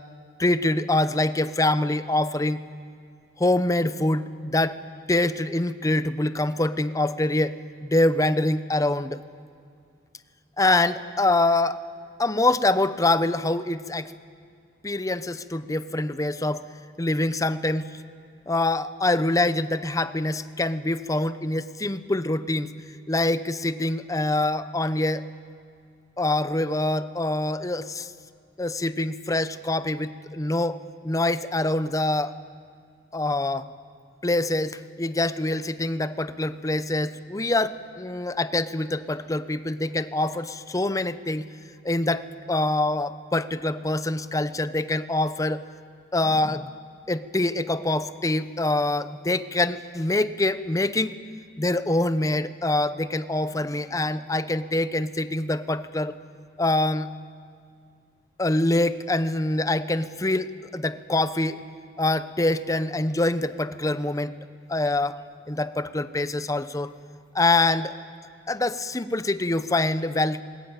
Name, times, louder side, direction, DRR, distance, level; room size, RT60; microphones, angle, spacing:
voice 1, 0.4-2.6 3.4-4.8 5.1-7.6 7.9-9.2 10.6-11.8 12.2-14.1 14.8-16.6 17.0-17.9 18.5-22.7 23.1-25.3 26.2-28.1 28.6-30.8 31.0-32.3 33.1-33.7 34.2-41.5 41.8-45.6 46.1-46.7 47.1-51.1 51.6-56.2 56.6-57.1 58.4-61.6 62.0-64.3 64.7-65.2 65.5-66.9 67.3-67.9 68.5-70.4, left 2 dB, 20° left, 13 dB, 0.7 m, -25 dB
20.5 x 18.5 x 9.0 m, 2.3 s
head